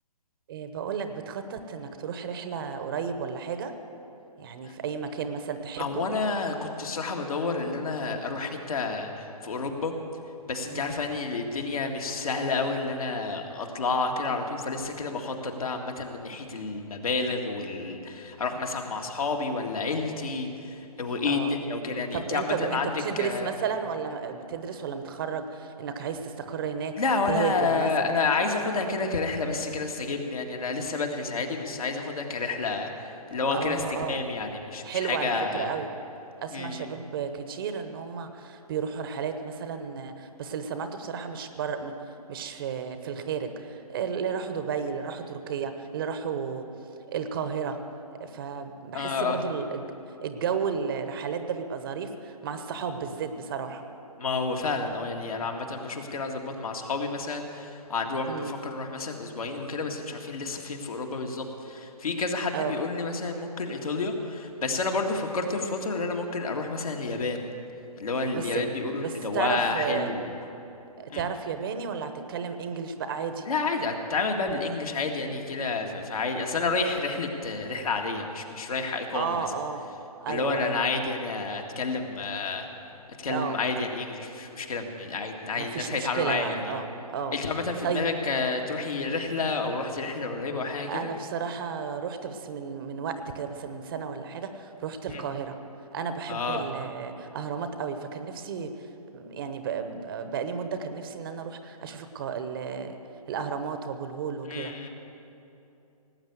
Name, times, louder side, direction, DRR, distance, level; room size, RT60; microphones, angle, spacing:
voice 1, 0.5-3.7 4.4-6.1 10.7-10.9 21.2-21.6 22.1-26.9 27.3-28.1 33.5-34.2 34.8-35.9 36.4-41.9 42.3-46.6 47.1-47.8 48.2-49.9 50.2-53.8 58.3-58.5 62.5-62.8 68.3-68.6 69.0-70.1 71.0-73.5 79.1-79.8 80.2-80.9 83.3-83.6 85.5-87.4 87.8-88.1 90.9-95.6 95.9-98.7 99.1-103.0 103.3-104.9, right 6 dB, 35° right, 8 dB, 1.0 m, -33 dB
voice 2, 5.8-9.9 10.4-23.5 27.0-32.9 33.3-35.7 36.5-36.9 48.9-49.4 54.2-67.5 68.0-70.4 71.1-71.2 73.4-79.5 80.3-82.7 83.2-86.8 87.3-91.1 95.1-95.2 96.3-96.7 104.4-104.9, left 3 dB, 65° left, 3 dB, 1.9 m, -30 dB
18.0 x 8.6 x 8.1 m, 2.8 s
figure-of-eight pair, 140°, 20 cm